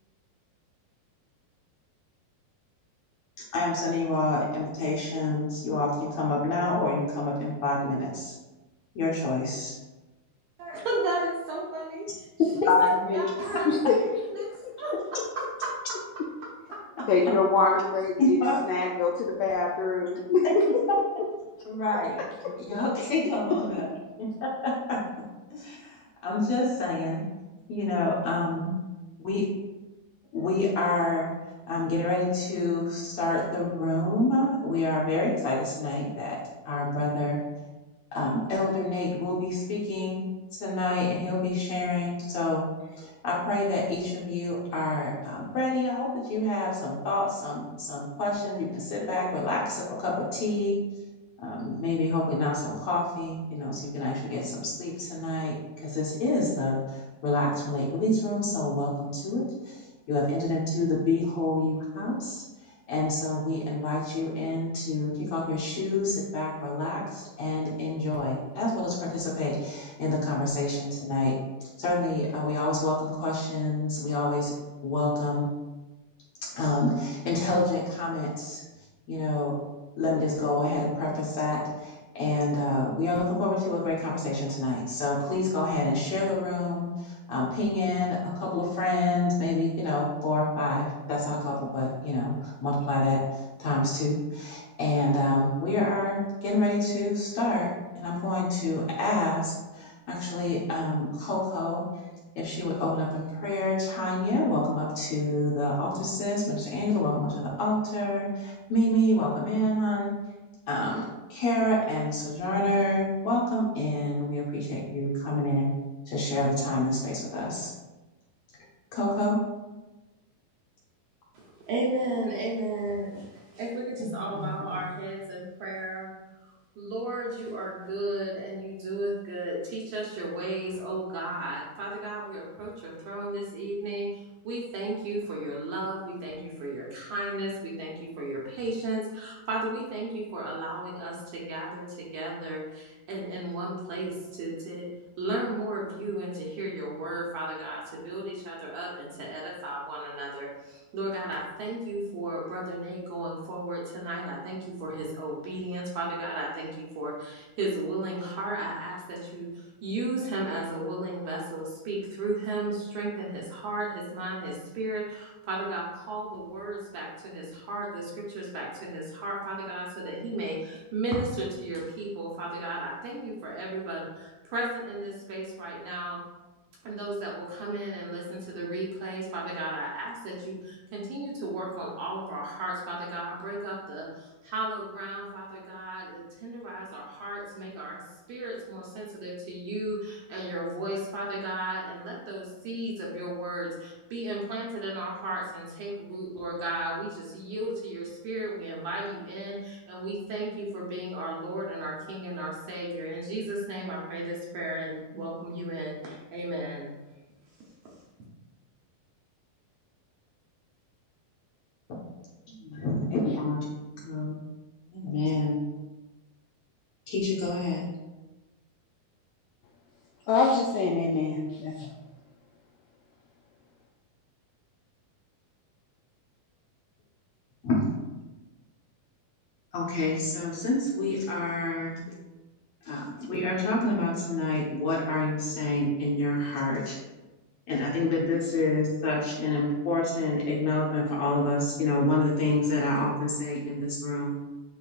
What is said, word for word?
I am sending you all invitations. You all can come up now or you can come up in five minutes. Your choice. That is so funny. She's like, y'all have Netflix. Take your water break, get your snack, go to the bathroom. Right. Y'all can come on up. I'm just saying, you know, um, we we are um, getting ready to start the room. We are very excited tonight that our brother um, Elder Nate will be speaking tonight, and he'll be sharing. So I pray that each of you are um, ready. I hope that you have some thoughts, some some questions. You can sit back, relax, sip a cup of tea, um, maybe hopefully now some coffee, you know, so you can actually get some sleep tonight, because this is the Relax, Relate, Release room. So welcome to it. You have entered into the Behold You house. And so we invite you in to kick off your shoes, sit back, relax, and enjoy, as well as participate in the conversation tonight. Certainly, uh, we always welcome questions. We always welcome um, intelligent comments. You know, let me just go ahead and preface that. And uh, we are looking forward to a great conversation tonight. So please go ahead and share the room, um, ping in a couple of friends, maybe, you know, four or five. That's not a couple, but, you know, multiply that times two. And um, we are getting ready to start. And I'm going to ask, actually, um, Coco, if she would open up in prayer. Tanya, welcome up to the altar, sis. Minister Angela, welcome up to the altar. Mimi, welcome in, hon. Um, Kara and Sojourner, welcome in. We appreciate you coming in to share the time and space with us. Coco? Amen, amen. If we could just all bow our heads in prayer. Lord, you are good and you doeth good. Teach us your ways, oh God. Father God, we approach your throne this evening. We thank you for your love. We thank you for your kindness. We thank you for your patience. Father, we thank you for allowing us to gather together in, in one place to, to learn more of you and to hear your word, Father God, to build each other up and to edify one another. Lord God, I thank you for Brother Nate going forward tonight. I thank you for his obedience, Father God. I thank you for his willing heart. I ask that you use him as a willing vessel. Speak through him, strengthen his heart, his mind, his spirit. Father God, call the words back to his heart, the scriptures back to his heart, Father God, so that he may minister to your people. Father God, I thank you for everyone present in this space right now, and those that will come in and listen to the replays. Father God, I ask that you continue to work on all of our hearts, Father God. Break up the hollow ground, Father God. Tenderize our hearts. Make our spirits more sensitive to you and your voice, Father God. And let those seeds of your words be implanted in our hearts and take root, Lord God. We just yield to your spirit. We invite you in. And we thank you for being our Lord and our King and our Savior. In Jesus' name, I pray this prayer and welcome you in. Amen. Amen. Amen. Keisha, go ahead. Oh, I was just saying amen. That's all. Okay, so since we are um, we are talking about tonight, what are you saying in your heart? And I think that this is such an important acknowledgement for all of us. You know, one of the things that I often say in this room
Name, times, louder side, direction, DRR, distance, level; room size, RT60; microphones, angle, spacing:
voice 1, 3.5-8.3 9.0-9.8 18.2-18.6 20.4-20.5 20.9-21.0 21.6-22.2 22.6-23.9 24.2-25.0 25.5-27.2 27.7-28.7 29.2-29.4 30.3-31.3 31.7-36.4 36.7-37.4 38.1-40.3 40.6-42.6 42.9-50.7 51.4-59.8 60.1-62.4 62.9-71.3 71.8-74.5 74.8-75.5 76.5-78.6 79.1-79.5 80.0-101.8 102.4-110.1 110.7-115.7 116.1-117.7 118.9-119.4 124.0-124.7 212.5-213.6 213.9-214.4 214.9-215.6 217.1-217.9 227.6-227.8 229.7-232.0 232.9-237.0 237.7-244.3, left 2 dB, 60° left, -5 dB, 2.1 m, -28 dB
voice 2, 10.6-12.3 12.6-12.7 13.1-13.7 14.3-14.5 14.8-16.0 16.7-17.1 19.0-19.4 121.3-126.1 126.8-144.9 145.2-176.2 176.8-188.0 188.3-206.9, right 1 dB, 70° right, -3 dB, 2.0 m, -34 dB
voice 3, 12.7-13.3 13.7-14.0 17.1-18.4 18.7-20.7 22.4-22.6 213.3-213.4 220.3-221.9, left 4 dB, 80° left, 0 dB, 1.9 m, -24 dB
10.5 x 3.8 x 2.5 m, 1.1 s
omnidirectional pair, 4.2 m